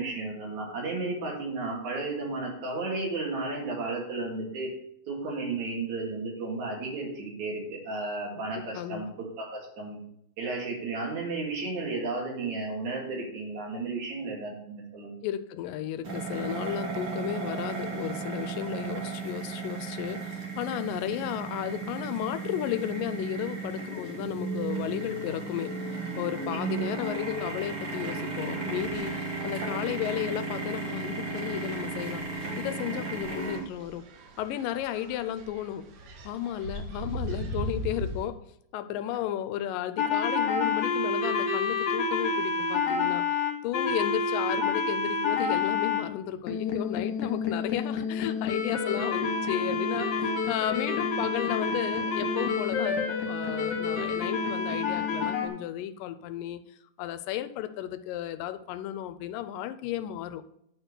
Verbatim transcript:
விஷயங்கள் தான். அதே மாரி பார்த்தீங்கன்னா, பலவிதமான கவலைகள்னால இந்த காலத்துல வந்துட்டு தூக்கமின்மைன்றது வந்துட்டு ரொம்ப அதிகரிச்சுக்கிட்டே இருக்கு. அ பண கஷ்டம், கண்டிப்பாங்க. குடும்ப கஷ்டம், எல்லா விஷயத்துலயும். அந்த மாரி விஷயங்கள் ஏதாவது நீங்க உணர்ந்திருக்கீங்களா? அந்த மாரி விஷயங்கள் ஏதாவது கொஞ்சம் சொல்லுங்க. இருக்குங்க. இருக்கு. சில நாள்லாம் தூக்கமே வராது. ஒரு சில விஷயங்கள யோசிச்சு, யோசிச்சு, யோசிச்சு. ஆனா நெறையா அதுக்கான மாற்று வழிகளுமே அந்த இரவு படுக்கும்போது தான் நமக்கு வழிகள் பிறக்குமே. ஒரு பாதி நேரம் வரைக்கும் கவலைய பத்தி யோசிப்போம். மீதி அந்த காலை வேலையெல்லாம் பார்த்தோன்னா, "ஆ இதுக்கு பதிலா இத நம்ம செய்யலாம். இத செஞ்சா கொஞ்சம் முன்னேற்றம் வரும்." அப்படின்னு நெறைய ஐடியாலாம் தோணும். ஆமால்ல, ஆமால்லன்னு தோணிட்டே இருக்கும். அப்புறமா ஒரு அதிகாலை மூணு மணிக்கு மேல தான் அந்த கண்ணுக்கு தூக்கமே பிடிக்கும் பார்த்தீங்கன்னா. தூங்கி எந்திரிச்சு ஆறு மணிக்கு எந்திரிக்கும்போது எல்லாமே மறந்துருக்கும். ஐய்யய்யோ! நைட் நமக்கு நெறையா ஐடியாஸ் எல்லாம் வந்துச்சே அப்டின்னா, அ மீண்டும் பகல்ல வந்து எப்பவும் போல தான் இருக்கும். அ நான் நைட் வந்து ஐடியாக்கள்லாம் கொஞ்சம் ரீகால் பண்ணி, அத செயல்படுத்துறதுக்கு ஏதாவது பண்ணணும் அப்டின்னா, வாழ்க்கையே மாறும்.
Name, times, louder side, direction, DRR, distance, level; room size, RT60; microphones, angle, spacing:
voice 1, 0.0-4.7 5.1-10.0 10.4-15.2 26.5-26.6, right 3 dB, 65° right, -1 dB, 3.4 m, -33 dB
voice 2, 8.7-9.1 15.2-32.3 32.6-34.0 34.4-35.9 36.2-38.3 38.7-43.2 43.6-50.1 50.5-56.6 57.0-60.4, left 11 dB, 90° left, 11 dB, 2.3 m, -33 dB
sound 1, 16.0-33.6, right 4 dB, 45° right, 2.0 m, -35 dB
sound 2, 28.8-38.3, right 1 dB, 85° right, 2.8 m, -40 dB
sound 3, 40.0-46.0 46.5-55.5, left 4 dB, 65° left, 2.4 m, -28 dB
8.9 x 4.5 x 6.7 m, 0.74 s
omnidirectional pair, 3.8 m